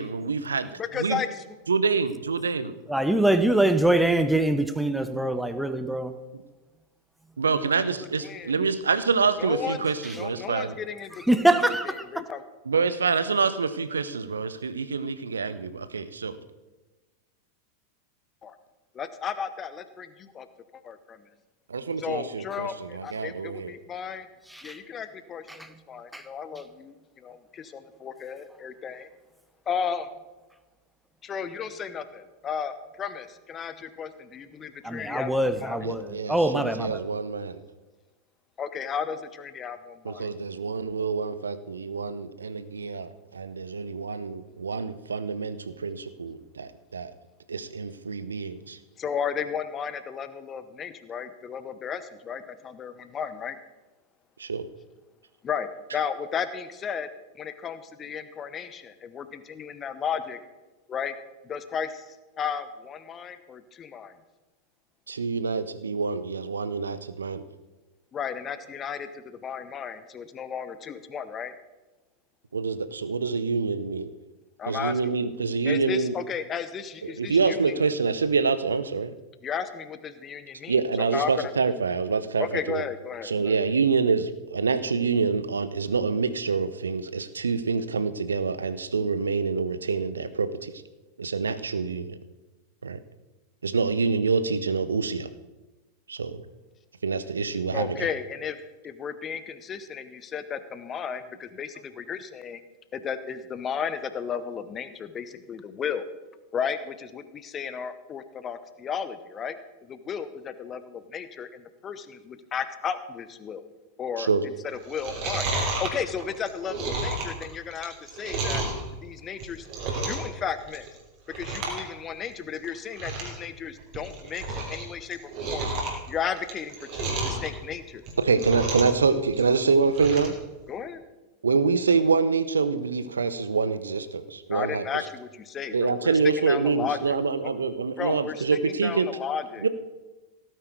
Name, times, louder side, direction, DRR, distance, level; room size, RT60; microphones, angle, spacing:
voice 1, 0.0-0.7 1.0-1.2 1.7-2.7 7.4-10.7 12.7-16.4 21.7-23.7 35.8-37.6 40.0-47.1 47.5-48.8 54.4-54.7 65.1-67.4 72.5-74.1 74.7-76.1 77.0-79.1 80.7-82.8 83.2-90.7 91.2-92.2 92.8-93.0 93.6-95.3 96.1-96.4 97.0-98.1 114.2-114.4 128.2-130.4 131.4-134.8 135.7-139.1 139.6-139.7, right 4 dB, 75° right, 14 dB, 0.7 m, -26 dB
voice 2, 0.8-1.4 8.0-8.5 9.4-9.8 10.1-11.2 11.8-12.4 18.4-18.5 18.9-20.5 20.7-21.2 22.0-24.3 24.6-29.1 29.7-30.1 31.2-35.8 38.6-40.3 49.0-53.6 55.4-57.1 57.4-60.4 60.9-61.1 61.4-64.1 68.1-71.5 74.6-75.3 75.6-77.7 79.4-80.8 81.1-81.5 82.4-83.6 97.7-98.6 98.8-102.6 102.9-106.0 106.5-109.6 109.8-113.6 114.0-118.6 119.0-119.7 120.0-120.9 121.4-125.7 126.1-128.0 130.7-131.0 134.5-137.2 137.4-137.5 138.0-139.6, left 7 dB, 25° left, 12 dB, 0.9 m, -34 dB
voice 3, 2.9-6.1 10.0-10.1 11.3-12.2 24.5-24.8 25.5-25.7 26.1-26.2 34.8-37.1, right 1 dB, 5° right, 10 dB, 0.9 m, -24 dB
Chewing mastication, 114.8-118.8 119.3-120.3 120.6-121.0 121.3-121.8 122.1-122.2 122.6-122.7 122.9-123.4 123.8-124.8 125.1-127.5 127.9-129.0 129.3-130.3 130.7-130.8, right 2 dB, 40° right, 3.1 m, -31 dB
16.5 x 9.2 x 4.6 m, 1.2 s
figure-of-eight pair, 90°, 0 cm